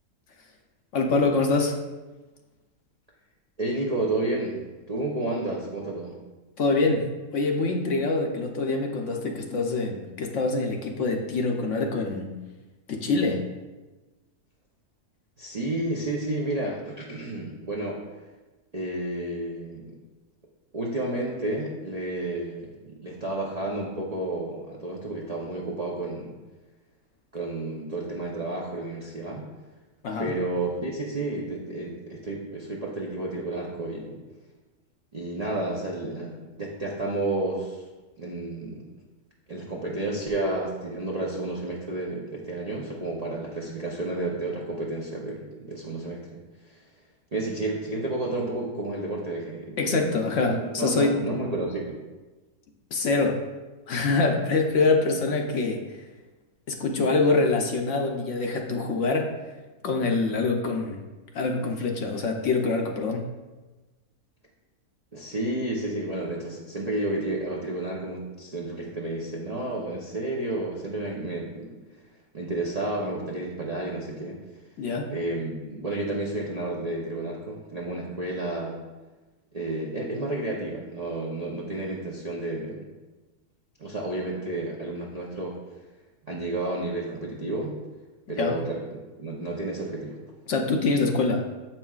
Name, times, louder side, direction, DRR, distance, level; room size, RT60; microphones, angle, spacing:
voice 1, 0.9-1.7 6.6-7.1 7.3-12.3 12.9-13.4 30.0-30.3 49.8-51.1 52.9-53.4 53.9-55.8 56.7-59.3 59.8-61.0 61.3-63.3 74.8-75.1 88.4-88.6 90.5-91.4, left 3 dB, 65° left, 3 dB, 0.9 m, -25 dB
voice 2, 3.6-6.2 15.4-18.0 18.7-20.0 20.7-26.3 27.3-29.5 30.2-34.2 35.1-37.9 38.2-38.9 39.5-46.3 46.6-46.8 47.3-52.0 65.1-71.8 72.3-74.4 75.1-78.8 79.5-82.8 83.8-85.6 86.3-87.7 88.3-88.9 89.2-90.2, right 2 dB, 45° right, -4 dB, 0.5 m, -31 dB
7.3 x 5.5 x 2.3 m, 1.2 s
omnidirectional pair, 1.5 m